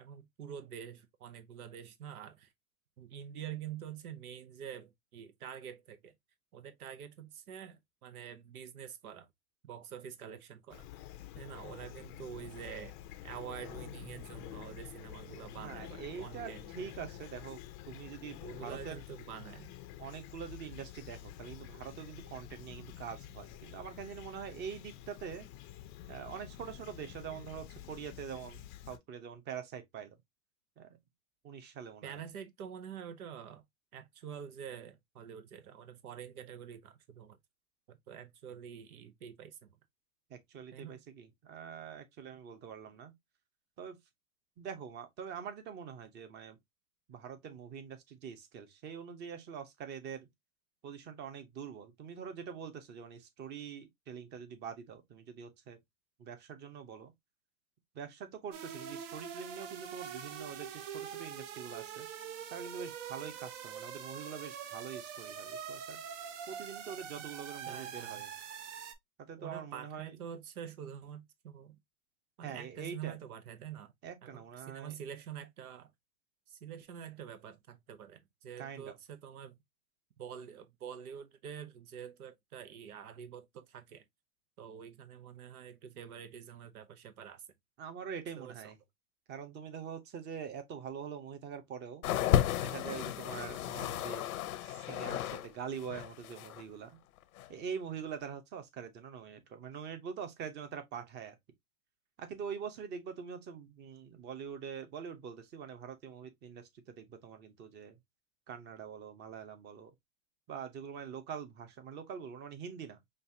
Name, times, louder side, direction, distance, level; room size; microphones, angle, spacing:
voice 1, 0.0-2.5 3.0-6.1 6.5-9.3 9.6-10.9 11.4-13.0 13.2-16.9 18.4-19.7 32.0-33.6 33.9-37.4 37.9-39.8 40.7-41.0 67.2-67.3 67.7-68.2 69.4-71.8 72.4-73.9 74.2-75.9 76.5-79.6 80.2-84.0 84.6-87.4 88.4-88.7, right 8 dB, 85° right, 0.9 m, -47 dB
Fowl / Chirp tweet, 10.7-29.0, left 13 dB, 35° left, 0.5 m, -49 dB
voice 2, 15.5-16.5 16.8-17.6 17.9-19.0 20.0-25.5 26.1-30.1 30.8-30.9 31.4-32.2 40.3-43.1 43.8-44.0 44.6-46.6 47.1-50.3 50.8-55.8 56.2-57.1 57.9-62.1 62.5-66.0 66.5-68.3 69.2-70.2 72.4-73.2 74.0-74.9 78.6-78.9 87.8-88.8 89.3-92.1 92.6-94.3 94.6-97.0 97.5-101.4 102.2-108.0 108.5-109.9 110.5-113.0, right 7 dB, 25° right, 0.8 m, -44 dB
sound 1, 58.5-68.9, right 8 dB, 55° right, 0.9 m, -44 dB
sound 2, 92.0-95.5 95.7-96.6 97.4-97.5, left 12 dB, 80° left, 0.7 m, -33 dB
5.4 x 2.5 x 2.7 m
hypercardioid pair, 135°, 42 cm